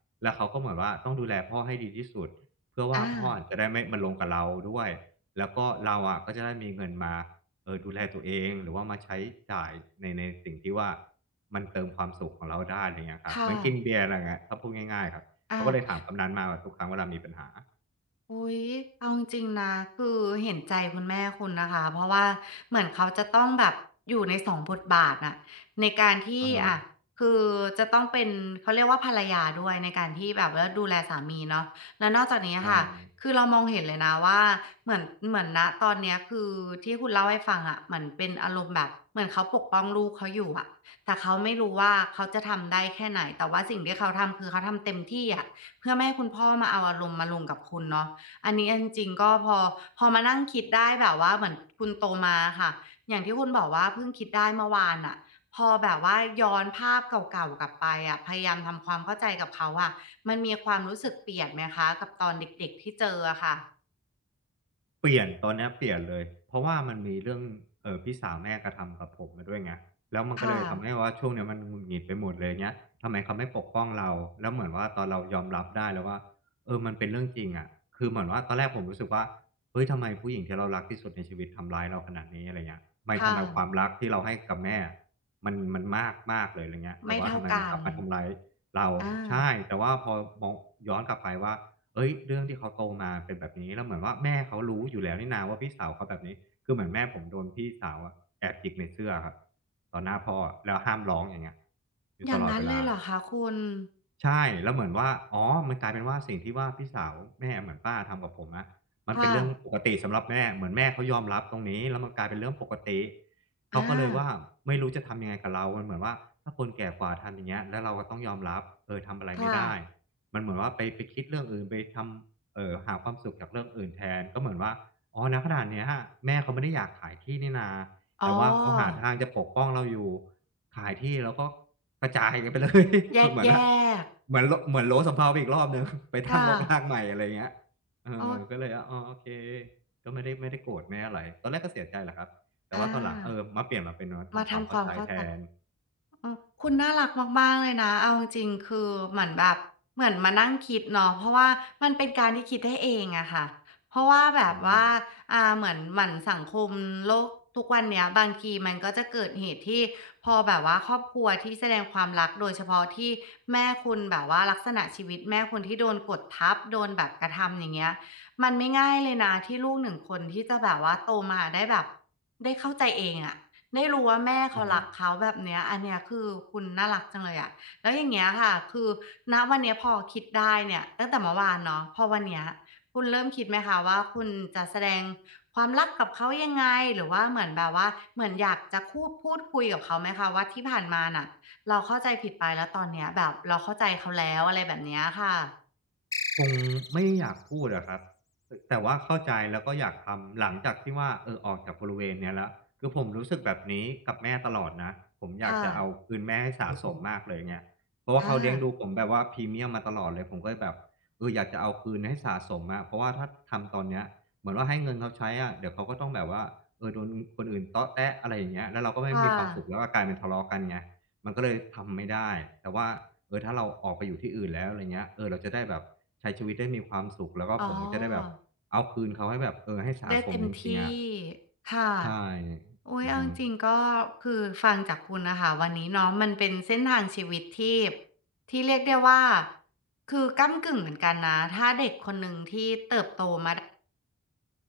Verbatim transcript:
แล้วเขาก็เหมือนว่าต้องดูแลพ่อให้ดีที่สุดเพื่อว่าพ่ออาจจะได้ไม่มาลงกับเราด้วยแล้วก็เราอะก็จะได้มีเงินมาเอ่อดูแลตัวเองหรือว่ามาใช้จ่ายในในสิ่งที่ว่ามันเติมความสุขของเราได้ไรเงี้ยครับเหค่ะมือนกินเบียร์อะไรเงี้ยถ้าพูดง่ายๆครับเขาก็เลยอา ถามคำนั้นมาทุกครั้งเวลามีปัญหาอุ๊ยเอาจริงๆนะคือเห็นใจคุณแม่คุณนะคะเพราะว่าเหมือนเขาจะต้องแบบอยู่ในสองบทบาทน่ะในการที่อะฮะอะคือจะต้องเป็นเขาเรียกว่าภรรยาด้วยในการที่แบบว่าดูแลสามีเนาะแล้วนอกจากนี้อะใช่ค่ะคือเรามองเห็นเลยนะว่าเหมือนเหมือนณตอนเนี้ยคือที่คุณเล่าให้ฟังอะเหมือนเป็นอารมณ์แบบเหมือนเขาปกป้องลูกเขาอยู่อะแต่เขาไม่รู้ว่าเขาจะทำได้แค่ไหนแต่ว่าสิ่งที่เขาทำคือเขาทำเต็มที่อะเพื่อไม่ให้คุณพ่อมาเอาอารมณ์มาลงกับคุณเนาะ อันนี้เอาจริงๆก็พอพอมานั่งคิดได้แบบว่าเหมือนคุณโตมาอะค่ะอย่างที่คุณบอกว่าเพิ่งคิดได้เมื่อวานน่ะพอแบบว่าย้อนภาพเก่าๆกลับไปอะพยายามทำความเข้าใจกับเขาอะมันมีความรู้สึกเปลี่ยนไหมคะกับตอนเด็กๆที่เจออะค่ะเปลี่ยนตอนเนี้ยเปลี่ยนเลยเพราะว่ามันมีเรื่องเอ่อพี่สาวแม่กระทำกับผมมาด้วยไงแล้วมันก็เลค่ะยทำให้ว่าช่วงเนี้ยมันหงุดหงิดไปหมดเลยเงี้ยทำไมเขาไม่ปกป้องเราแล้วเหมือนว่าตอนเรายอมรับได้แล้วว่าเออมันเป็นเรื่องจริงอะคือเหมือนว่าตอนแรกผมรู้สึกว่าเฮ้ยทำไมผู้หญิงที่เรารักที่สุดในชีวิตทำร้ายเราขนาดนี้อะไรเงี้ยไม่ทำค่ะไมความรักที่เราให้กับแม่อะมันมันมากมากเลยอะไรเงี้ยแต่ไม่ว่าทำไมมันเท่ากันกลับมาทำร้ายเราอาใช่แต่ว่าพอมองย้อนกลับไปว่า เอ้ยเรื่องที่เขาโตมาเป็นแบบนี้แล้วเหมือนว่าแม่เขารู้อยู่แล้วนี่นาว่าพี่สาวเขาแบบนี้คือเหมือนแม่ผมโดนพี่สาวอะแอบจิกในเสื้ออะครับต่อหน้าพ่ออะแล้วห้ามร้องอย่างเงี้ยอยู่อย่างงั้นตลอดเวลาเลยเหรอคะคุณใช่แล้วเหมือนว่าอ๋อมันกลายเป็นว่าสิ่งที่ว่าพี่สาวแม่เหมือนป้าทำกับผมอะมันเป็นค่ะเรื่องปกติสำหรับแม่เหมือนแม่เขายอมรับตรงนี้แล้วมันกลายเป็นเรื่องปกติเขาอาก็เลยว่าไม่รู้จะทำยังไงกับเรามันเหมือนว่าถ้าคนแก่กว่าทำอย่างเงี้ยแล้วเราก็ต้องยอมรับเออทำอะไรไม่ค่ะได้มันเหมือนว่าไปไปคิดเรื่องอื่นไปทำ เอ่อหาความสุขจากเรื่องอื่นแทนก็เหมือนว่าอ๋อณขณะเนี้ยแม่เขาไม่ได้อยากขายที่นี่นาอ๋แต่ว่าเขาหาอทางจะปกป้องเราอยู่ขายที่แล้วก็กระจายกันไปเลย แเหมือนว่ายกๆเหมือนโละเหมือนโละสำเภาไปอีกรอบหนึ่งไปตั้งค่ะรกรากใหม่อะไรอย่างเงี้ยเอออ้อก็เลยอ๋อโอเคก็ไม่ได้ไม่ได้โกรธไม่อะไรตอนแรกก็เสียใจแหละครับแต่อาว่าตอนหลังเออมาเปลี่ยนมาเป็นว่ามาทำคทำความเข้าใจแทวามเข้าใจ นเออคุณน่ารักมากๆเลยนะเอาจริงๆคือเหมือนแบบเหมือนมานั่งคิดเนาะเพราะว่ามันเป็นการที่คิดได้เองอะค่ะเพราะว่าแบบว่าอืมอ่าเหมือนเหมือนสังคมโลกทุกวันเนี้ยบางทีมันก็จะเกิดเหตุที่พอแบบว่าครอบครัวที่แสดงความรักโดยเฉพาะที่แม่คุณแบบว่าลักษณะชีวิตแม่คุณที่โดนกดทับโดนแบบกระทำอย่างเงี้ยมันไม่ง่ายเลยนะที่ลูกหนึ่งคนที่จะแบบว่าโตมาได้แบบได้เข้าใจเองอะ ได้รู้ว่าแม่เขาอือฮึรักเขาแบบเนี้ยอันเนี้ยคือคุณน่ารักจังเลยอะแล้วอย่างเงี้ยค่ะคือณวันเนี้ยพอคิดได้เนี่ยตั้งแต่เมื่อวานเนาะพอวันเนี้ยคุณเริ่มคิดไหมคะว่าคุณจะแสดงความรักกับเขายังไงหรือว่าเหมือนแบบว่าเหมือนอยากจะคูดพูดคุยกับเขาไหมคะว่าที่ผ่านมาน่ะเราเข้าใจผิดไปแล้วตอนเนี้ยแบบเราเข้าใจเขาแล้วอะไรแบบเนี้ยค่ะคงไม่อยากพูดอะครับอแต่ว่าเข้าใจแล้วก็อยากทำหลังจากที่ว่าเออออกจากบริเวณเนี้ยแล้วคือผมรู้สึกแบบนี้กับแม่ตลอดนะผมอยากค่ะจะเอาคืนแม่ให้สะสมมากเลยเงี้ยเพราะว่าเขาเลี้ยงอาดูผมแบบว่าพรีเมียมมาตลอดเลยผมก็เลยแบบเอออยากจะเอาคืนให้สะสมอะเพราะว่าถ้าทำตอนเนี้ยเหมือนว่าให้เงินเขาใช้อะเดี๋ยวเขาก็ต้องแบบว่าเออโดนคนอื่นเต๊ะแต๊ะอะไรอย่างเงี้ยแล้วเราก็ไม่ค่ะมีความสุขแล้วก็กลายเป็นทะเลาะกันไงมันก็เลยทำไม่ได้แต่ว่า เออถ้าเราออกไปอยู่ที่อื่นแล้วอะไรเงี้ยเออเราจะได้แบบใช้ชีวิตได้มีความสุขแล้วก็อ๋ผมจะได้แบบอเอาคืนเขาให้แบบเออให้สะได้เต็มสมจริงๆอะที่ค่ะ ใช่โอ๊ยเอาอือฮึจริงๆก็คือฟังจากคุณน่ะค่ะวันนี้เนาะมันเป็นเส้นทางชีวิตที่ที่เรียกได้ว่าคือก้ำกึ่งเหมือนกันนะถ้าเด็กคนหนึ่งที่เติบโตมา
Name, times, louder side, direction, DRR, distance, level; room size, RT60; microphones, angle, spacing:
voice 1, 0.2-2.3 2.8-5.0 5.4-7.3 7.7-11.0 11.5-15.2 15.6-17.6 26.4-26.7 32.6-32.9 65.0-66.3 66.5-69.8 70.1-72.7 73.0-76.2 76.7-77.7 77.9-79.3 79.7-82.8 83.1-84.9 85.4-88.4 88.7-91.6 91.9-96.4 96.7-98.1 98.4-99.3 99.9-101.5 102.3-102.9 104.2-108.6 109.1-113.1 113.7-116.2 116.6-118.6 118.9-119.9 120.3-122.2 122.6-124.8 125.1-127.9 128.2-130.2 130.7-131.5 132.0-133.6 134.3-137.5 138.0-139.7 140.1-142.3 142.7-145.5 154.6-154.8 174.6-174.8 196.4-198.0 198.7-202.5 202.8-205.0 205.2-207.6 208.1-210.7 211.2-214.1 214.4-216.5 216.8-220.8 221.2-223.0 223.3-225.8 226.2-228.3 228.7-230.9 232.0-232.6 233.0-233.4, right 3 dB, 55° right, 9 dB, 0.9 m, -31 dB
voice 2, 2.9-3.3 13.3-13.7 15.5-15.7 18.3-23.7 24.1-26.8 27.2-32.9 33.2-38.9 39.1-55.1 55.5-62.7 63.0-63.6 70.4-70.8 83.2-83.6 87.0-88.0 89.0-89.4 102.2-103.9 109.1-109.5 113.7-114.2 119.4-119.7 128.2-129.0 133.1-134.0 136.3-136.7 138.2-138.4 142.7-143.3 144.3-145.2 146.2-149.6 150.0-153.5 153.9-157.3 157.5-171.8 172.4-173.3 173.7-182.5 182.9-195.5 205.4-205.8 208.2-208.6 219.1-219.6 227.6-228.3 230.0-231.3 231.6-232.1 232.9-237.9 238.5-239.5 240.1-243.6, left 4 dB, 85° left, 9 dB, 1.6 m, -27 dB
sound 1, 196.1-197.3, left 4 dB, 15° left, 0.8 m, -33 dB
26.5 x 18.5 x 2.7 m, 0.40 s
head